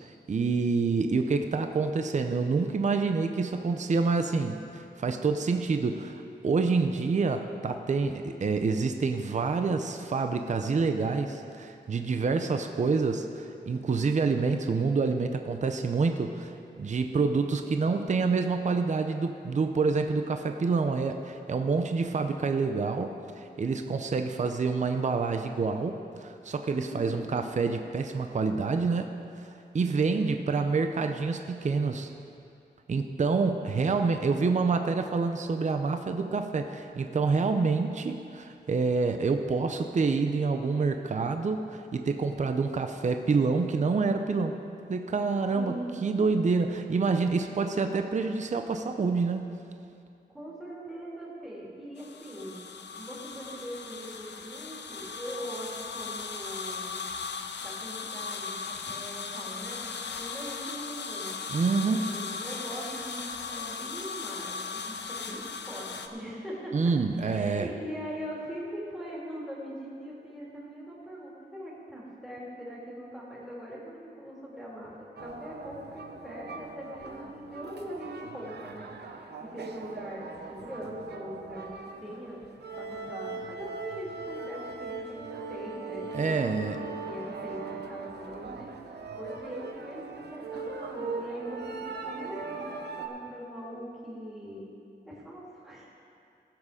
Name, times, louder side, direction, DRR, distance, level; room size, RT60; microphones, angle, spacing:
voice 1, 0.0-16.5 16.8-29.1 29.4-32.1 32.9-44.6 44.9-45.7 46.0-49.5 61.5-62.1 66.7-67.7 86.1-86.8, right 4 dB, 45° right, 6 dB, 0.6 m, -27 dB
voice 2, 26.8-27.5 30.1-30.7 45.5-45.9 50.3-52.6 52.9-57.1 57.6-61.4 61.9-66.9 67.2-81.7 82.0-82.4 82.8-92.7 92.9-94.7 95.1-95.9, equal, ahead, -6 dB, 2.7 m, -41 dB
sound 1, 52.0-66.1, left 5 dB, 80° left, 0.7 m, -38 dB
sound 2, 75.2-93.1, right 4 dB, 70° right, 0.9 m, -40 dB
16.5 x 7.4 x 5.0 m, 2.6 s
wide cardioid pair, 150°, 18 cm